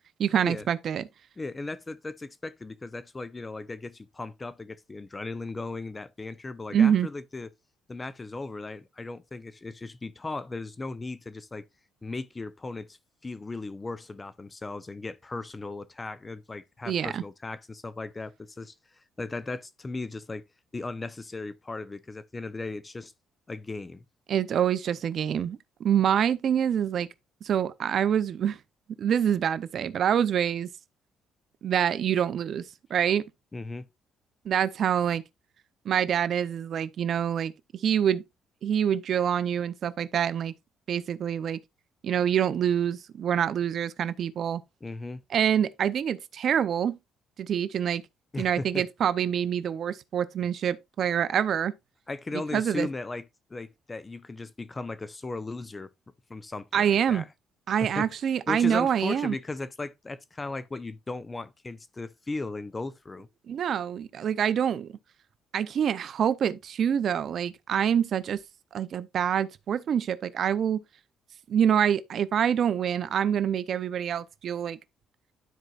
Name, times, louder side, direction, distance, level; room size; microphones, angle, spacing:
voice 1, 0.2-1.1 6.7-7.1 16.8-17.2 24.3-27.1 27.4-28.6 29.0-30.7 31.6-32.6 32.9-33.2 34.4-35.2 35.8-38.2 38.6-40.5 40.9-41.6 42.0-44.6 45.3-47.0 47.4-48.0 48.4-51.7 52.3-52.9 56.7-57.2 57.7-59.3 63.5-64.9 65.5-68.4 68.7-70.8 71.5-74.8, right 9 dB, 55° right, 0.5 m, -26 dB
voice 2, 1.4-7.5 7.9-11.7 12.0-13.0 13.2-20.4 20.7-23.1 23.5-24.0 33.5-33.9 44.8-45.2 48.3-48.8 52.1-55.9 56.3-57.2 57.8-58.1 58.5-63.3, left 3 dB, 20° left, 0.6 m, -37 dB
12.5 x 4.5 x 2.4 m
cardioid pair, 110°, 0 cm